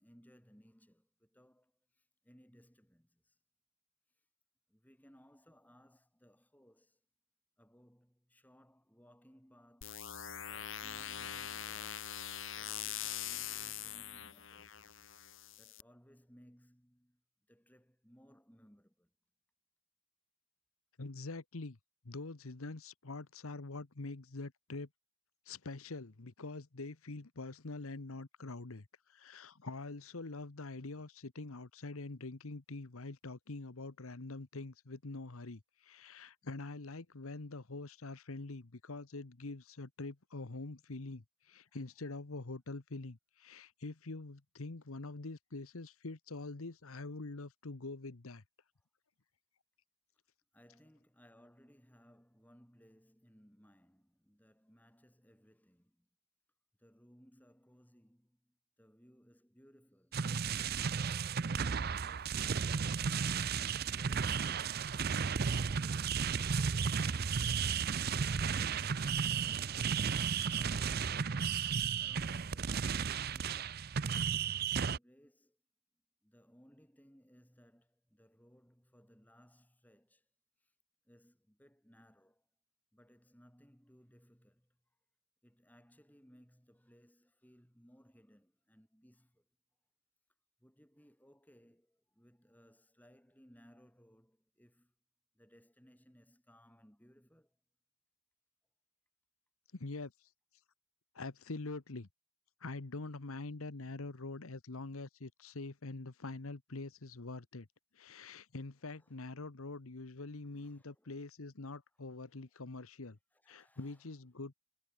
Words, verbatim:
enjoy the nature without any disturbances. We can also ask the host about short walking paths or small hidden spots that tourists usually don't know about. That always makes the trip more memorable. Exactly. Those hidden spots are what makes the trip special because they feel personal and not crowded. I also love the idea of sitting outside and drinking tea while talking about random things with no hurry. And I like when the hosts are friendly because it gives a trip a home feeling instead of a hotel feeling. If you think one of these places fits all this, I would love to go with that. I think I already have one place in mind that matches everything. The rooms are cozy, the view is beautiful, and the host is very friendly and welcoming. And we can plan our activities around the host nearby. The place, the only thing is that the road for the last stretch is bit narrow, but it's nothing too difficult. It actually makes the place feel more hidden and peaceful. Would you be okay with a slightly narrow road if the destination is calm and beautiful? Yes, absolutely. I don't mind a narrow road as long as it's safe and the final place is worth it. In fact, narrow road usually means the place is not overly commercial, which is good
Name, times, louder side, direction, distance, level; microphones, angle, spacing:
voice 1, 0.0-3.4 4.7-7.0 7.6-10.0 10.5-12.1 12.5-14.8 15.6-17.2 17.5-19.1 50.5-56.1 56.8-62.9 63.8-70.0 70.5-71.3 71.9-73.8 74.6-75.6 76.2-80.3 80.6-80.7 81.0-82.5 82.9-84.8 85.4-89.5 90.6-94.9 95.3-97.6 108.8-109.2 110.6-111.1 113.3-114.1, equal, 5° left, 7.3 m, -64 dB
sound 1, 9.8-15.8, left 10 dB, 60° left, 1.8 m, -43 dB
voice 2, 21.0-21.8 22.0-24.9 25.4-48.4 99.7-100.3 101.1-102.1 102.6-107.7 107.9-113.2 113.5-114.5, left 3 dB, 75° left, 1.1 m, -45 dB
sound 2, 60.1-75.0, right 6 dB, 45° right, 0.5 m, -34 dB
head